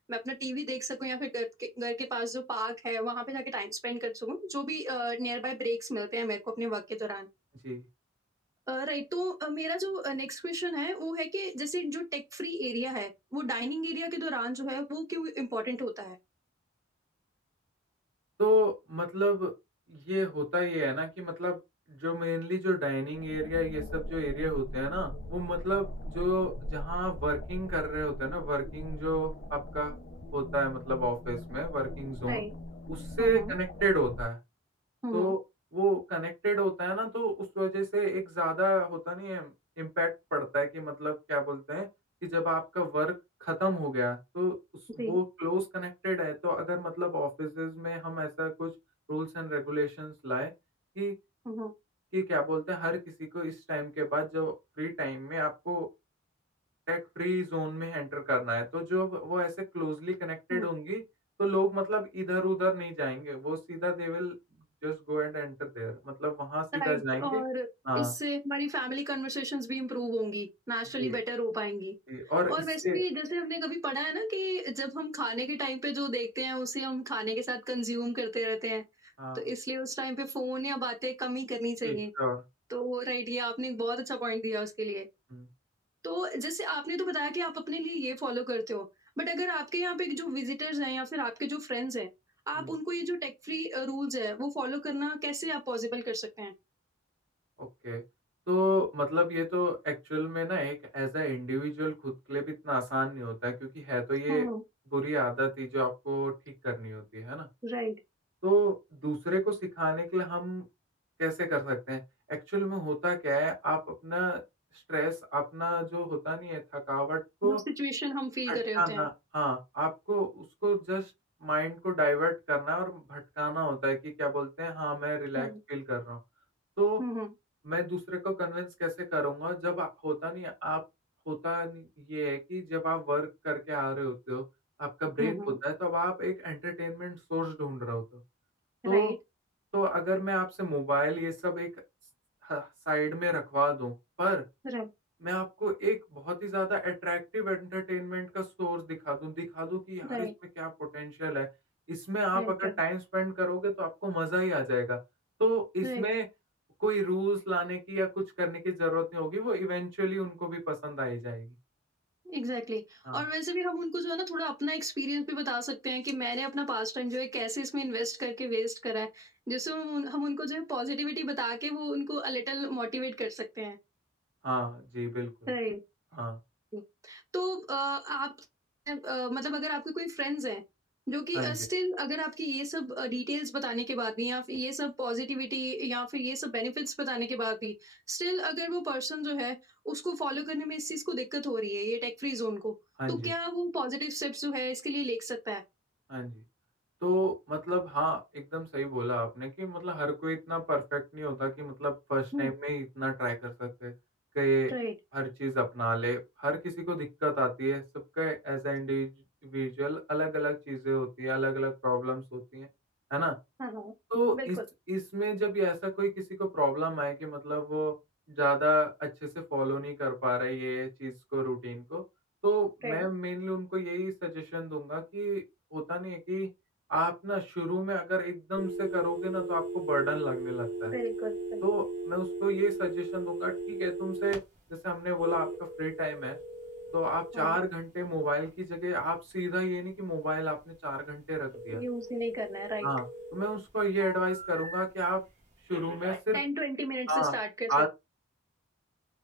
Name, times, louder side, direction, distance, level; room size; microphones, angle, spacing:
voice 1, 0.1-7.3 8.7-16.2 32.3-32.5 33.2-33.5 35.0-35.3 45.0-45.2 51.5-51.7 60.5-60.7 66.8-67.7 67.9-71.9 72.5-78.8 79.3-82.1 82.7-85.1 86.0-88.9 89.2-92.1 92.5-96.5 104.3-104.6 107.6-108.0 117.4-119.1 125.4-125.6 127.0-127.3 135.2-135.6 138.9-139.2 144.6-144.9 150.1-150.3 152.3-152.7 155.8-156.1 162.2-173.8 175.5-175.8 176.7-178.3 178.9-180.6 181.1-189.6 189.8-192.7 193.1-195.6 202.3-202.5 204.7-204.9 213.6-213.9 214.3-214.6 222.8-223.1 230.9-231.8 237.3-237.6 241.7-242.9 246.3-247.7, right 1 dB, 15° right, 0.5 m, -33 dB
voice 2, 18.4-19.5 19.9-21.6 21.9-25.9 26.1-29.9 30.3-32.4 32.9-34.4 35.1-35.4 35.7-39.5 39.8-41.9 42.2-43.1 43.4-44.5 45.1-48.7 49.1-50.5 50.9-51.1 52.1-53.0 53.3-55.9 56.9-61.0 61.4-64.3 64.8-67.4 67.8-68.1 71.0-71.1 72.1-72.5 72.8-73.0 79.2-79.4 81.8-82.4 85.3-85.4 92.6-92.7 97.8-98.0 98.5-104.4 104.9-106.3 106.6-107.5 108.4-108.7 109.0-110.6 111.2-112.0 112.3-114.4 114.9-117.6 118.5-121.1 121.4-126.2 126.8-127.0 127.6-130.8 131.3-134.4 134.8-138.0 138.8-139.1 139.7-141.7 142.4-143.9 144.2-144.4 145.2-150.3 150.6-151.5 151.9-155.0 155.4-156.2 156.8-161.5 163.0-163.2 174.4-175.3 176.1-176.4 181.3-181.5 193.0-193.3 196.1-196.4 197.0-203.9 204.3-204.7 205.1-207.8 208.2-209.1 209.4-212.7 213.1-213.3 214.1-214.6 214.9-216.1 216.4-217.9 218.4-222.0 222.4-225.4 225.7-226.5 226.9-230.9 231.6-234.4 234.8-235.5 235.8-236.4 236.9-241.8 242.8-243.0 243.3-245.2 245.7-246.4 247.1-247.3 247.7-247.9, equal, 90° right, 1.5 m, -31 dB
sound 1, 23.1-34.2, left 1 dB, 60° left, 0.5 m, -40 dB
sound 2, 228.6-234.4 235.2-237.5 241.5-243.5 244.0-244.8 245.7-246.2, right 2 dB, 40° right, 0.9 m, -38 dB
3.1 x 2.1 x 2.4 m
head